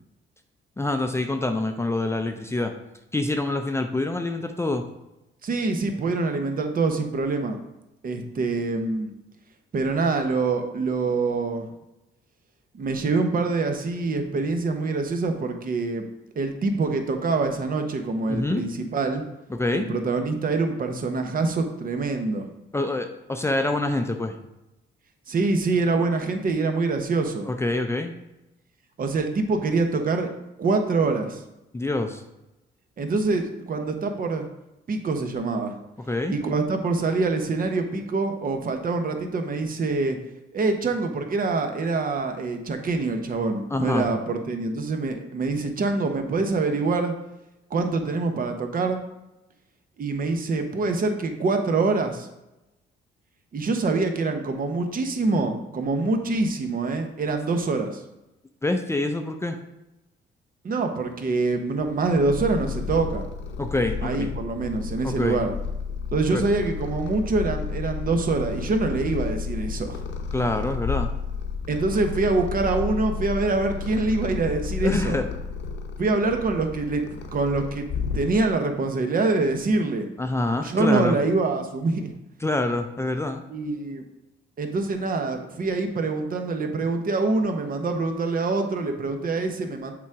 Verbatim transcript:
Ajá, entonces seguí contándome con lo de la electricidad. ¿Qué hicieron a la final? ¿Pudieron alimentar todo? Sí, sí, pudieron alimentar todo sin problema. Este, pero nada, lo, lo, me llevé un par de así experiencias muy graciosas porque el tipo que tocaba esa noche como el Ujú. principal, Ok. el protagonista, era un personajazo tremendo. O, o- o sea, era buena gente, pues. Sí, sí, era buena gente y era muy Ok, gracioso. ok. O sea, el tipo quería tocar cuatro horas. Dios. Entonces, cuando está por... Pico se llamaba. Ok. Y cuando está por salir al escenario Pico, o faltaba un ratito, me dice, eh, Chango, porque era, era eh, chaqueño el chabón, no era Ajá. porteño. Entonces me, me dice, Chango, ¿me podés averiguar cuánto tenemos para tocar? Y me dice, puede ser que cuatro horas. Y yo sabía que eran como muchísimo, como muchísimo, ¿eh? Eran dos horas. Bestia, ¿y eso por qué? No, porque no, más de dos horas no se toca. Ok, ok. Ahí por lo menos, en ese Ok. lugar. Entonces yo sabía que como mucho eran, eran dos horas y yo no le iba a decir eso. Claro, es verdad. Entonces fui a buscar a uno, fui a ver a ver quién le iba a ir a decir eso. Fui a hablar con los que, le- con los que tenían la responsabilidad de decirle. Ajá, Yo no la claro. iba a asumir. Claro, es verdad. Y entonces nada, fui ahí preguntando, le pregunté a uno, me mandó a preguntarle a otro, le pregunté a ese, me mandó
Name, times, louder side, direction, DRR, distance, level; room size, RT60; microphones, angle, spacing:
voice 1, 0.8-2.7 3.1-4.8 18.3-18.6 19.5-19.9 22.7-24.3 27.5-28.1 31.7-32.2 36.1-36.3 43.7-44.1 58.6-59.6 63.6-64.3 65.0-65.4 66.3-66.4 70.3-71.1 74.8-75.3 80.2-81.2 82.4-83.4, left 2 dB, 15° left, 5 dB, 0.6 m, -26 dB
voice 2, 5.4-7.6 8.0-9.1 9.7-11.7 12.7-16.1 16.3-19.3 19.7-22.5 25.3-27.5 29.0-30.3 30.6-31.4 33.0-34.5 34.9-35.7 36.3-40.2 40.5-47.1 47.7-49.0 50.0-52.3 53.5-58.0 60.6-63.3 64.0-65.5 66.1-70.0 71.7-75.2 76.0-77.9 78.1-80.1 80.6-82.1 83.5-84.0 84.6-89.9, right 3 dB, 45° right, 5 dB, 1.0 m, -25 dB
Purr, 61.8-78.7, left 5 dB, 70° left, 0.9 m, -32 dB
7.2 x 3.7 x 4.7 m, 0.94 s
cardioid pair, 90°, 20 cm